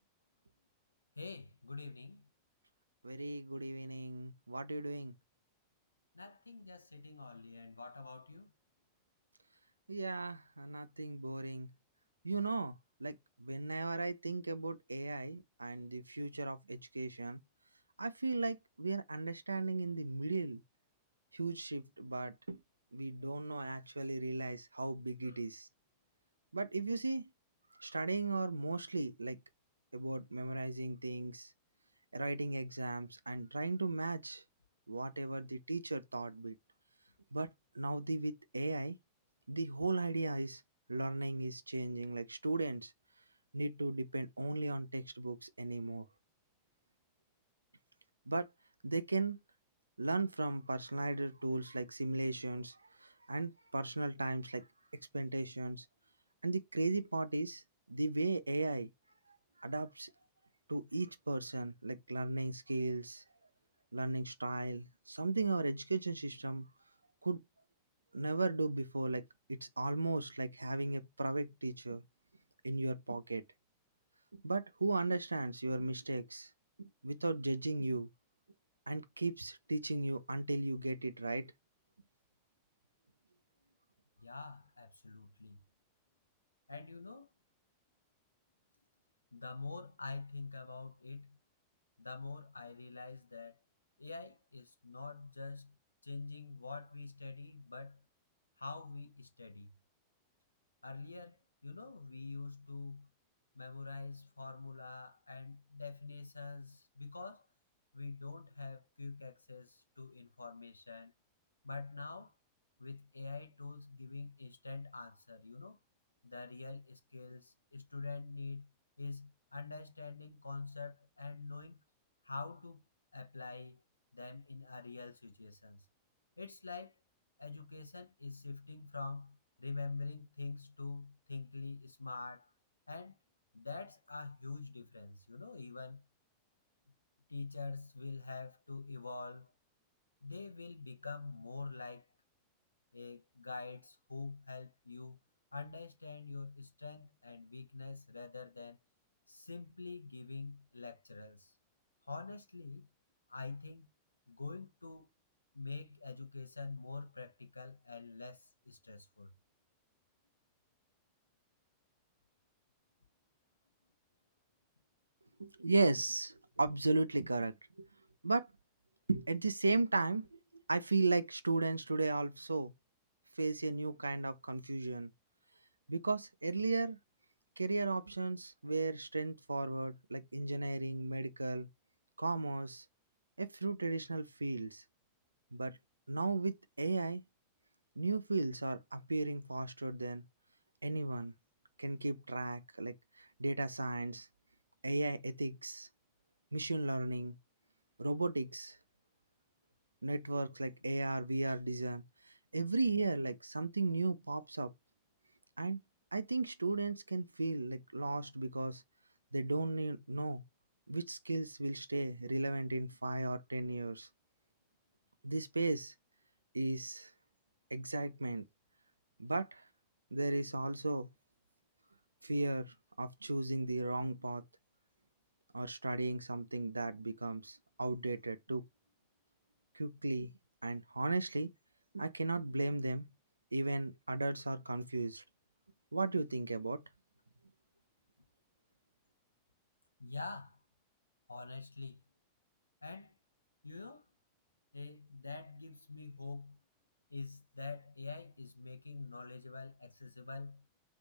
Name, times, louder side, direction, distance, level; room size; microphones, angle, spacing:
voice 1, 1.2-2.3 6.1-8.5 25.2-25.4 84.2-85.6 86.7-87.3 89.3-91.4 92.0-93.5 94.0-95.7 96.0-98.0 98.6-99.7 100.8-101.4 101.6-103.1 103.5-107.5 107.9-111.1 111.6-112.3 112.8-115.8 116.2-118.7 119.0-121.8 122.2-122.8 123.1-123.8 124.1-125.8 126.4-126.9 127.4-132.5 132.9-133.2 133.5-136.0 137.3-139.5 140.2-142.0 142.9-145.2 145.5-148.8 149.3-151.5 152.1-152.9 153.3-153.9 154.3-155.1 155.5-159.3 240.0-240.6 241.3-242.0 242.8-243.1 243.6-244.0 244.7-246.6 247.1-250.6, left 4 dB, 80° left, 0.7 m, -45 dB
voice 2, 3.0-5.1 9.9-11.7 12.2-17.4 18.0-20.6 21.3-22.6 22.9-25.7 26.5-27.3 27.8-29.4 29.9-31.5 32.1-34.4 34.9-36.6 37.3-37.5 37.7-39.0 39.5-40.6 40.9-42.9 43.5-46.1 48.3-48.5 48.8-49.4 50.0-52.8 53.0-54.6 55.1-55.9 56.4-57.6 57.9-58.9 59.6-60.1 60.7-63.2 63.9-66.7 67.2-67.4 68.1-72.0 72.6-73.4 74.3-76.5 76.8-78.1 78.9-81.5 165.4-167.9 168.2-168.5 169.1-172.7 173.4-175.1 175.9-177.0 177.6-181.7 182.2-182.8 183.4-184.8 185.5-185.8 186.1-187.2 188.0-190.2 190.8-191.3 191.8-194.3 194.8-195.9 196.5-197.4 198.0-198.8 200.0-202.0 202.5-204.7 205.6-205.8 206.1-208.8 209.3-210.4 210.9-214.1 215.2-215.9 216.5-217.1 217.7-218.4 219.2-219.6 220.1-221.1 222.2-224.4 225.5-228.7 229.7-230.3 230.6-231.5 231.9-233.1 233.5-235.2 235.9-236.8, right 2 dB, 80° right, 0.4 m, -36 dB
3.5 x 2.5 x 4.0 m
figure-of-eight pair, 90°, 0 cm